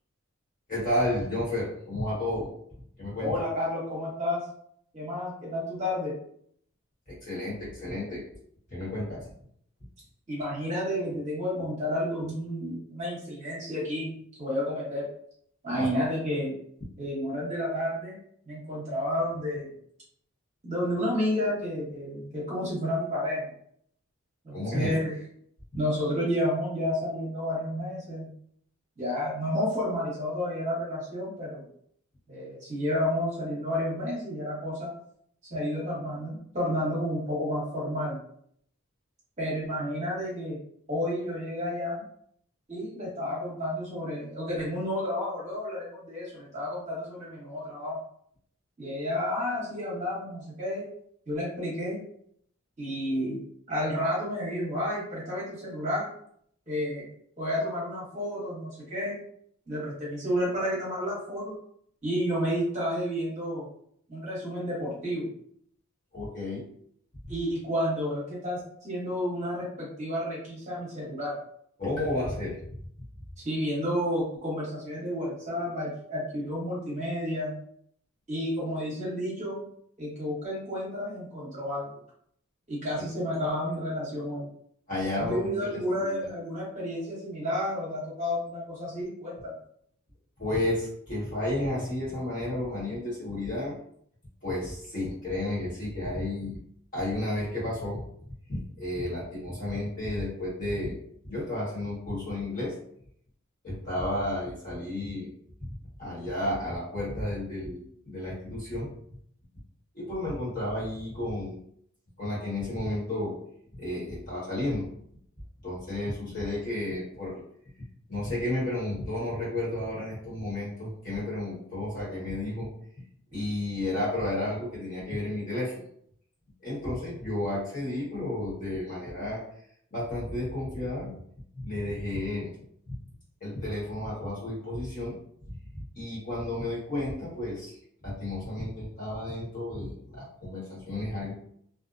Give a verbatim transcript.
¿Qué tal, Joffer? ¿Cómo va todo? ¿Qué me Hola cuenta? Carlos, ¿cómo estás? ¿Qué más? ¿Qué tal tu tarde? Excelente, excelente. ¿Qué me cuentas? Imagínate que te tengo que contar algo, un- una incidencia aquí que voy a cometer. Imagínate Ajá. que en horas de la tarde me encontraba donde, donde una amiga que, que, que es como si fuera mi pareja. ¿Cómo es Entonces, eso? nosotros llevamos ya saliendo varios meses, ya no hemos formalizado todavía la relación, pero eh, sí llevamos saliendo varios meses y ya la cosa se ha ido tornando, tornando como un poco más formal. Pero imagínate que hoy yo llegué allá y le estaba contando sobre, o que tengo un nuevo trabajo, luego hablaremos de eso, le estaba contando sobre mi nuevo trabajo. Y ella, ah, sí, hablamos, no sé qué, yo le expliqué y al rato me dijo, ay, préstame tu celular, eh, voy a tomar unas fotos, no sé qué. Le presté mi celular para que tomara las fotos y yo me distraje viendo un resumen deportivo. Ok. Y cuando veo que está haciendo una respectiva requisa a mi celular, ¿Cómo va a ser? sí, viendo conversaciones de WhatsApp, arch- archivos multimedia, y como dice el dicho, el que busca encuentra y encontró algo. Y casi se me acaba mi relación hoy. ¿Tú has Hallaron vivido doble alguna, seguridad. alguna experiencia similar o te ha tocado alguna cosa así? Cuéntame. Pues que fallen así de esa manera los anillos de seguridad, pues sí, créeme que sí, que hay, hay una vez que pasó, eh, lastimosamente después de, yo estaba haciendo un curso de inglés, estaba y salí allá a la puerta del- del- de la institución y pues me encontraba allí con, con la que en ese momento eh, estaba saliendo. Entonces sucede que por no sé qué me preguntó, no recuerdo ahora en estos momentos qué me preguntó, o sea, qué me dijo, y era, pero era algo que tenía que ver en mi teléfono. Entonces yo accedí, pero de manera bastante desconfiada, le dejé el teléfono a toda su disposición y cuando me doy cuenta, pues lastimosamente estaba dentro de las conversaciones algo.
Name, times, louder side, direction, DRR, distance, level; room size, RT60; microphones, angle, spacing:
voice 1, 0.7-2.5 3.0-3.4 7.1-8.2 8.7-9.3 15.8-16.0 24.5-24.9 66.1-66.6 67.2-67.3 71.8-72.6 83.0-83.1 84.9-85.7 86.0-86.3 90.4-93.8 94.4-96.6 96.9-98.0 98.5-101.0 101.2-102.8 103.6-105.3 105.6-108.9 109.9-111.6 112.2-113.4 113.8-114.9 115.6-117.4 118.1-122.7 123.3-125.7 126.6-129.4 129.9-131.1 131.5-132.5 132.9-133.0 133.4-135.2 135.4-137.8 138.0-141.3, left 1 dB, 40° left, -7 dB, 1.1 m, -32 dB
voice 2, 3.2-4.4 4.9-6.2 10.3-15.0 15.6-16.5 17.0-18.1 18.5-19.7 20.6-23.5 24.4-25.2 25.7-28.3 29.0-31.7 32.3-34.9 35.5-38.2 39.4-40.6 40.9-42.0 42.7-48.0 48.8-50.9 51.3-52.0 52.8-53.4 53.7-56.1 56.7-57.1 57.4-59.2 59.7-61.5 62.0-63.7 64.1-65.3 67.3-71.4 73.4-77.6 78.3-79.6 80.0-81.9 82.7-84.5 85.1-89.5, equal, 30° right, -6 dB, 0.9 m, -31 dB
2.5 x 2.0 x 2.5 m, 0.67 s
head